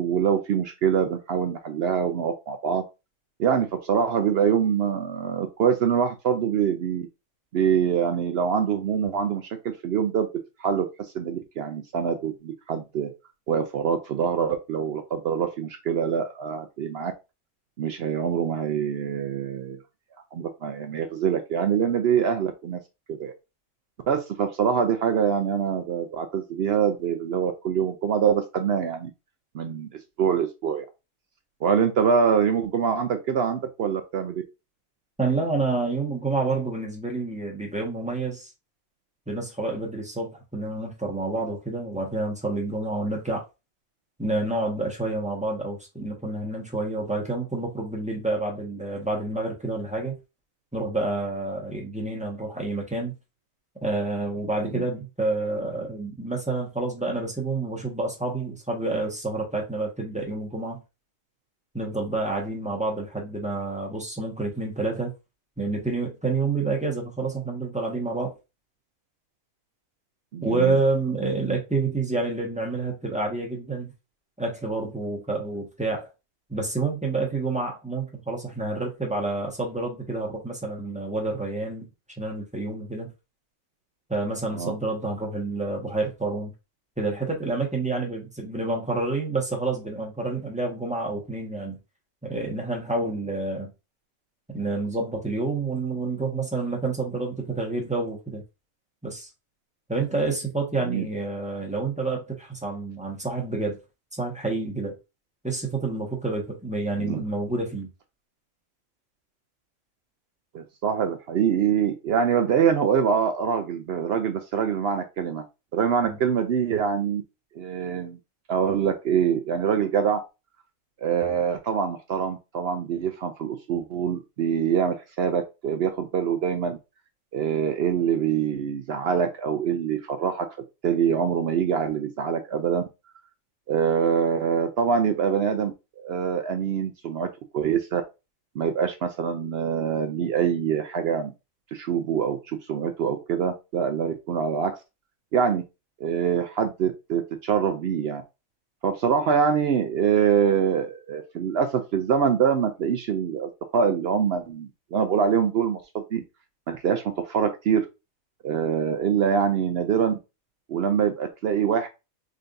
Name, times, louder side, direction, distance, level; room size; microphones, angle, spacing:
voice 1, 0.0-2.8 3.4-7.1 7.5-9.5 9.8-10.3 10.6-13.1 13.5-17.1 17.8-19.8 20.3-22.8 23.1-23.3 24.1-29.1 29.5-29.9 30.2-30.9 31.6-34.4 54.7-54.8 70.3-70.8 84.5-84.7 100.8-101.1 107.0-107.2 110.5-115.4 115.7-117.2 117.5-118.2 118.5-120.2 121.0-126.8 127.3-130.5 130.8-132.8 133.7-137.3 137.5-138.0 138.6-141.3 141.7-144.8 145.3-145.6 146.0-148.2 148.8-156.2 156.7-157.8 158.4-160.1 160.7-161.9, right 7 dB, 65° right, 0.6 m, -24 dB
voice 2, 35.2-38.5 39.3-43.4 44.2-50.2 50.7-53.1 53.8-60.8 61.7-65.1 65.6-68.3 70.4-73.9 74.4-76.1 76.5-81.9 82.2-83.1 84.1-86.5 87.0-91.8 92.2-93.7 94.5-98.4 99.0-99.3 99.9-103.8 104.2-104.9 105.4-107.9 116.0-116.2, right 3 dB, 5° right, 1.2 m, -28 dB
3.9 x 3.3 x 2.6 m
omnidirectional pair, 1.5 m